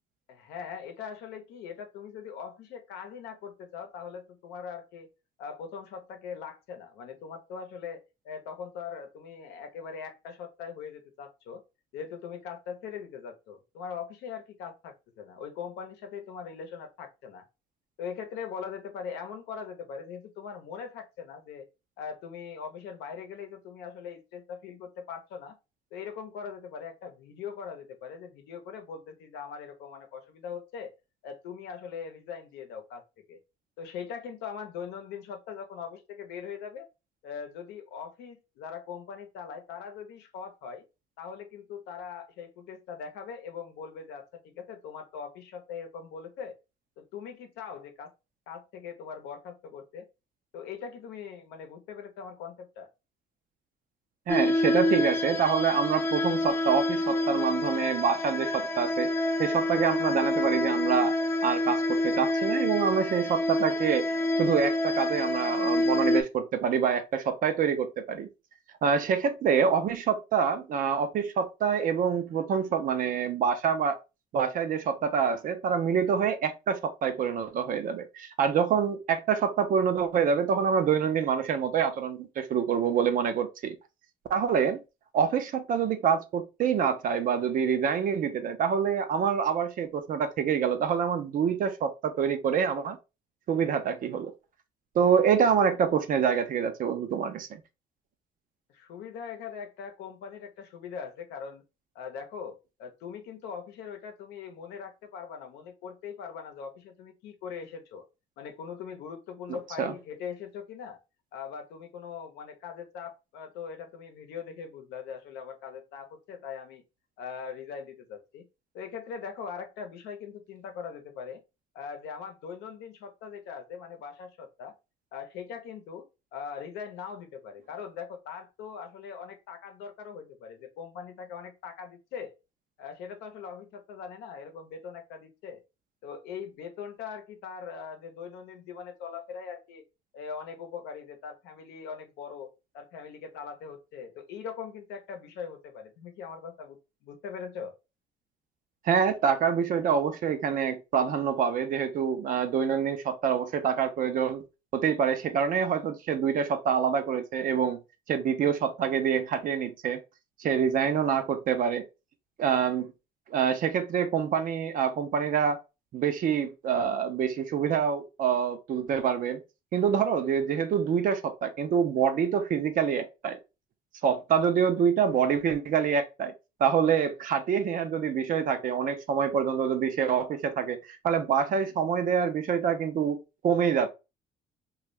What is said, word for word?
হ্যাঁ, এটা আসলে কি, এটা তুমি যদি অফিসে কাজই না করতে চাও তাহলে তো তোমার আর কি আহ, প্রথম সপ্তাহে লাগছে না, মানে তোমার তো আসলে আহ, তখন তো আর তুমি একেবারে একটা সপ্তাহে হয়ে যেতে চাচ্ছ, যেহেতু তুমি কাজটা ছেড়ে দিতে চাচ্ছ, তোমার অফিসে আর কি কাজ থাকতেছে না, ওই কোম্পানির সাথেই তোমার রিলেশন আর থাকছে না। তো এক্ষেত্রে বলা যেতে পারে, এমন করা যেতে পারে, যেহেতু তোমার মনে থাকছে না যে আহ, তুমি অফিসের বাইরে গেলেই তো তুমি আসলে স্ট্রেসটা ফিল করতে পারছো না। তো এরকম করা যেতে পারে, একটা ভিডিও করা যেতে পারে, যে ভিডিও করে বলতেছি যে আমার এরকম অনেক অসুবিধা হচ্ছে, আহ, তুমি আসলে রিজাইন দিয়ে দাও কাজ থেকে। তো সেইটা কিন্তু আমার দৈনন্দিন সত্তা যখন অফিস থেকে বের হয়ে যাবে, আহ, যদি অফিস যারা কোম্পানি চালায় তারা যদি সৎ হয়, তাহলে কিন্তু তারা সেই ফুটেজটা দেখাবে এবং বলবে যে আচ্ছা ঠিক আছে, তোমার তো অফিস সত্তা এরকম বলেছে, তো তুমি কি চাও যে কাজ কাজ থেকে তোমার বরখাস্ত করতে? তো এটা কি তুমি মানে বুঝতে পেরেছো আমার কনসেপ্টটা? হ্যাঁ, সেটা ঠিক আছে। তাহলে আমরা প্রথম সপ্তাহ অফিস সপ্তাহের মাধ্যমে বাসার যে সপ্তাহ আছে সেই সপ্তাহে আমরা জানাতে পারি যে আমরা আর কাজ করতে চাচ্ছি না, এবং আমরা সেই সপ্তাহটাকে শুধু একটা কাজে আমরা আহ, মনোনিবেশ করতে পারি বা একটা সপ্তাহে তৈরি করতে পারি। আহ, সেক্ষেত্রে অফিস সপ্তাহ আহ, অফিস সপ্তাহ এবং প্রথম সপ- মানে বাসা বা বাসায় যে সপ্তাহটা আছে তারা মিলিত হয়ে একটা সপ্তাহে পরিণত হয়ে যাবে। আর যখন একটা সপ্তাহ পরিণত হয়ে যাবে তখন আমরা দৈনন্দিন মানুষের মতোই আচরণ করতে শুরু করব বলে মনে করছি। তাহলে অফিস সত্তা যদি কাজ করতেই না চায় বা যদি রিজাইনই দিতে চায়, তাহলে আমার আবার সেই প্রশ্নটা থেকেই গেল, তাহলে আমার দুইটা সত্তা তৈরি করে আমার সুবিধাটা কি হলো? তো এটা আমার একটা প্রশ্নের জায়গা থেকে যাচ্ছে বন্ধু তোমার কাছে। সুবিধা এখানে একটা কোম্পানির একটা সুবিধা আছে, কারণ আহ, দেখো, আহ, তুমি কিন্তু অফিসের ওইটা তুমি মনে রাখতে পারবা না, মনে করতেই পারবা না যে অফিসে তুমি কি করে এসেছো, মানে কোনো তুমি গুরুত্বপূর্ণ আচ্ছা। ফাইল ঘেটে এসেছো কিনা, আহ, বা তুমি কোনো মানে কাজের চাপ, আহ, তো এটা তুমি ভিডিও দেখে বুঝলা যে আসলে আমার কাজের চাপ হচ্ছে তাই আমি রিজাইন দিতে চাচ্ছি। তো এক্ষেত্রে দেখো আরেকটা বিষয় কিন্তু চিন্তা করা যেতে পারে, আহ, যে আমার দৈনন্দিন সত্তা যেটা আছে মানে বাসার সত্তা, আহ, সেটা কিন্তু রিজাইন নাও দিতে পারে, কারণ দেখো তার তো আসলে অনেক টাকার দরকারও হতে পারে, যে কোম্পানি তাকে অনেক টাকা দিচ্ছে, আহ, সেটা তো আসলে অফিস সত্তা জানে না, এরকম বেতন একটা দিচ্ছে। তো এই বেতনটা আর কি তার আহ, যে দৈনন্দিন জীবনে চলাফেরায় আর কি এ, অনেক উপকারী, যে তার ফ্যামিলি অনেক বড়, তার ফ্যামিলিকে চালাতে হচ্ছে, তো এইরকম কিন্তু একটা বিষয় হতে পারে। তুমি কি আমার কথা বুঝ- বুঝতে পেরেছো? হ্যাঁ, টাকার বিষয়টা অবশ্যই এখানে প্রাধান্য পাবে, যেহেতু আহ, দৈনন্দিন সত্তার অবশ্যই টাকার প্রয়োজন হতেই পারে, সে কারণেই হয়তো সে দুইটা সত্তা আলাদা করেছে এবং সে দ্বিতীয় সত্তাকে দিয়ে খাটিয়ে নিচ্ছে। সে রিজাইনও না করতে পারে। আম, আহ, সেক্ষেত্রে কোম্পানি কোম্পানিরা বেশি আহ, বেশি সুবিধাও আহ, তুলতে পারবে। কিন্তু ধরো যে যেহেতু দুইটা সত্তা, কিন্তু বডি তো ফিজিক্যালি একটাই। সত্তা যদিও দুইটা, বডি ফিজিক্যালি একটাই। তাহলে খাটিয়ে নেওয়ার যদি বিষয় থাকে, অনেক সময় পর্যন্ত যদি সে অফিসে থাকে, তাহলে বাসায় সময় দেওয়ার বিষয়টা কিন্তু কমেই যাচ্ছে।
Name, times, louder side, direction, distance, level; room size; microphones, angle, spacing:
voice 1, 0.3-5.1 5.4-11.6 11.9-17.4 18.0-21.7 22.0-25.6 25.9-30.9 31.2-33.0 33.3-33.4 33.8-36.8 37.2-40.8 41.2-46.6 47.0-48.1 48.5-50.1 50.5-52.9 98.7-101.7 101.9-108.1 108.4-111.0 111.3-116.8 117.2-118.5 118.7-121.4 121.7-124.7 125.1-132.3 132.8-135.6 136.0-139.8 140.1-147.7, left 6 dB, 85° left, 0.7 m, -41 dB
sound 1, 54.3-66.2, left 1 dB, 15° left, 0.3 m, -27 dB
voice 2, 54.3-59.1 59.4-61.1 61.4-64.0 64.4-68.3 68.8-74.0 74.3-83.8 84.3-84.8 85.1-93.0 93.5-94.3 95.0-97.6 109.5-109.9 148.9-154.4 154.7-157.8 158.1-160.0 160.4-161.8 162.4-162.9 163.3-165.6 165.9-169.4 169.7-173.4 174.0-176.3 176.6-183.9, right 7 dB, 55° right, 0.5 m, -26 dB
2.6 x 2.3 x 3.1 m
cardioid pair, 110°, 17 cm